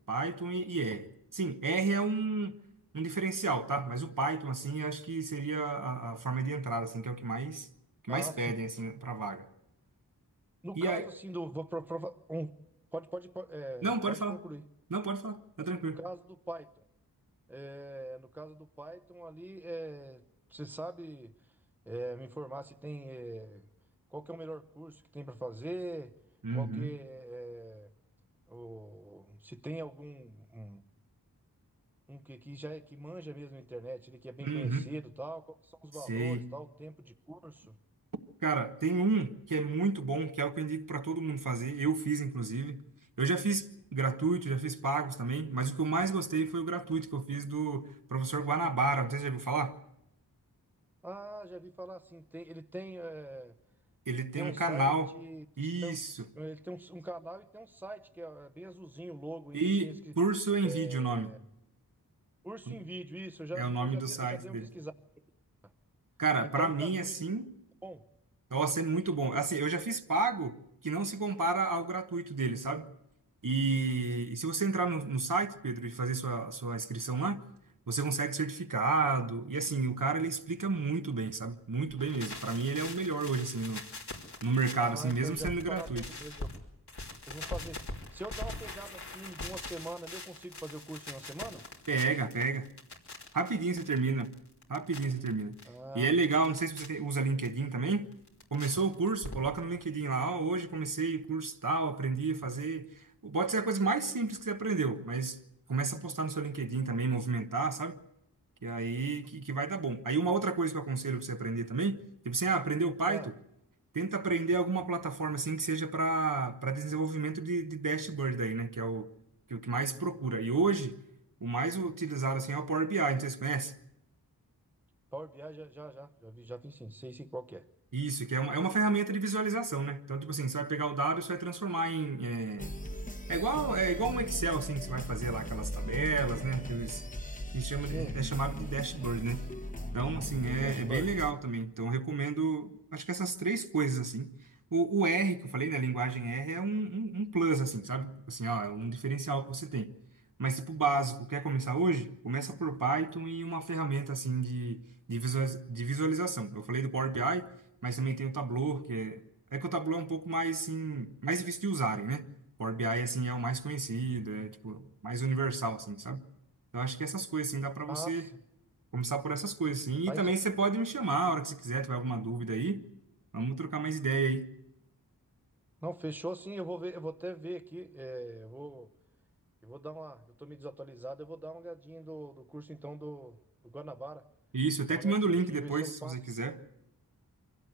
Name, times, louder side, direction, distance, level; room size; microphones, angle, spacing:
voice 1, 0.1-2.6 2.9-7.7 8.1-9.5 10.8-11.1 13.8-14.4 14.9-16.0 26.4-26.9 34.4-34.8 36.1-36.5 38.4-42.8 43.2-49.8 54.1-55.1 55.6-56.1 59.5-61.3 62.7-62.8 63.5-64.6 66.2-67.5 68.5-70.5 70.8-72.9 73.4-77.4 77.9-83.8 84.4-86.0 91.9-92.7 93.3-94.3 94.7-95.5 95.9-98.1 98.5-105.4 105.7-108.0 108.6-113.3 113.9-119.1 119.5-120.9 121.4-123.7 127.9-132.7 133.3-137.0 137.5-139.5 139.9-144.3 144.7-149.9 150.4-154.8 155.1-157.5 157.8-159.2 159.5-162.2 162.6-166.2 166.7-168.3 168.9-172.8 173.3-174.4 184.5-186.6, right 4 dB, 55° right, 1.2 m, -31 dB
voice 2, 8.1-8.6 10.6-12.5 12.9-14.6 15.8-16.8 17.5-20.2 20.5-21.3 21.9-23.7 24.1-26.1 26.5-27.9 28.5-30.8 32.1-37.7 51.0-53.5 54.1-56.0 56.4-60.1 60.6-61.4 62.4-64.9 66.4-67.1 67.8-68.0 84.8-86.6 87.3-91.6 95.6-96.1 113.1-113.3 125.1-127.7 137.8-138.2 140.6-141.1 167.9-168.4 170.1-170.3 175.8-178.9 179.6-183.4 183.6-184.2 184.9-186.1, right 1 dB, 5° right, 1.0 m, -43 dB
sound 1, 81.9-86.6 86.9-95.7 96.0-96.9 97.4-97.5 97.9-98.7 98.9-99.7 100.0-100.1 100.3-100.4 100.6-100.7, left 2 dB, 85° left, 3.1 m, -43 dB
sound 2, 132.6-141.3, left 1 dB, 20° left, 1.3 m, -39 dB
24.0 x 16.5 x 8.1 m
wide cardioid pair, 50°, 38 cm